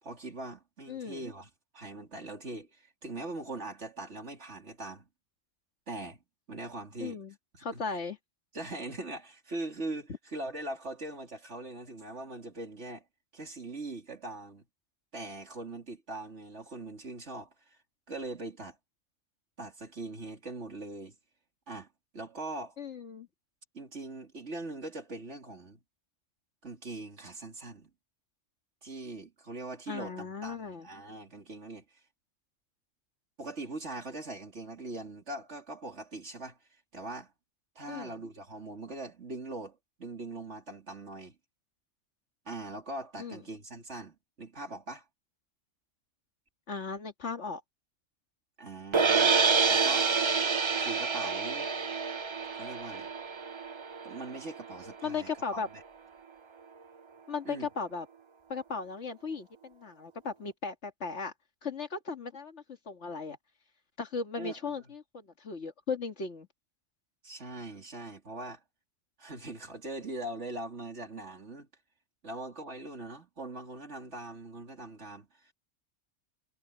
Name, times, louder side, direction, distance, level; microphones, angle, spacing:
voice 1, 0.0-5.1 5.9-6.2 6.5-7.2 7.5-7.8 8.5-13.0 13.3-14.6 15.1-17.8 18.1-18.8 19.6-21.2 21.7-21.9 22.1-22.8 23.7-25.8 26.6-27.9 28.8-31.8 33.4-36.6 36.9-37.3 37.8-41.4 42.5-45.1 48.6-49.4 49.7-50.1 50.8-51.7 52.6-53.1 54.0-55.8 57.5-57.7 64.4-64.7 67.2-68.6 69.2-71.7 72.2-75.5, right 2 dB, 70° right, 3.5 m, -41 dB
voice 2, 0.9-1.3 7.0-8.2 22.8-23.3 29.9-30.9 37.9-38.2 43.2-43.4 46.7-47.6 55.0-55.7 57.3-58.1 58.5-61.3 61.6-63.4 64.0-66.5, left 5 dB, 70° left, 2.2 m, -37 dB
sound 1, 48.9-55.1, right 5 dB, 35° right, 0.5 m, -28 dB
omnidirectional pair, 1.3 m